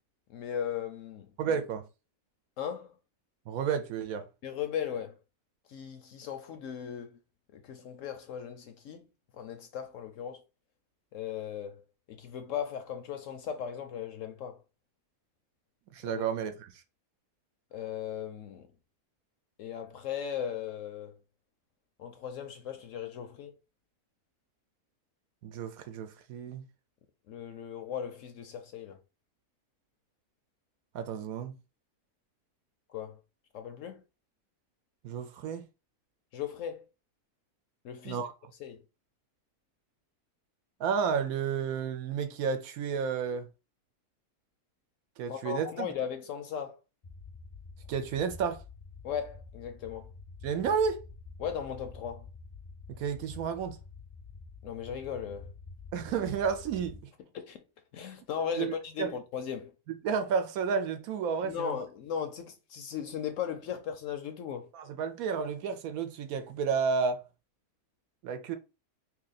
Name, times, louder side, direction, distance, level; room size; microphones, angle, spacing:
voice 1, 0.3-1.3 2.6-3.0 4.4-5.2 5.7-7.2 7.5-9.1 9.4-10.4 11.1-11.8 12.1-14.6 16.0-16.2 17.7-18.7 19.6-21.1 22.0-23.5 27.3-29.0 32.9-33.2 33.5-34.0 36.3-36.8 37.8-38.2 38.6-38.8 45.3-46.8 49.0-50.1 51.4-52.3 54.6-55.5 57.3-57.6 57.9-59.7 61.4-64.7, left 8 dB, 65° left, 0.8 m, -37 dB
voice 2, 1.4-1.8 3.5-4.3 15.9-16.7 25.4-26.6 30.9-31.6 35.0-35.6 38.0-38.3 40.8-43.5 45.2-45.9 47.9-48.6 50.4-51.1 53.0-53.8 55.9-57.0 58.6-58.7 59.0-59.1 60.0-61.8 64.7-67.2 68.2-68.6, right 6 dB, 70° right, 1.0 m, -31 dB
sound 1, 47.0-57.0, left 4 dB, 35° left, 0.5 m, -48 dB
2.8 x 2.8 x 3.9 m
omnidirectional pair, 1.6 m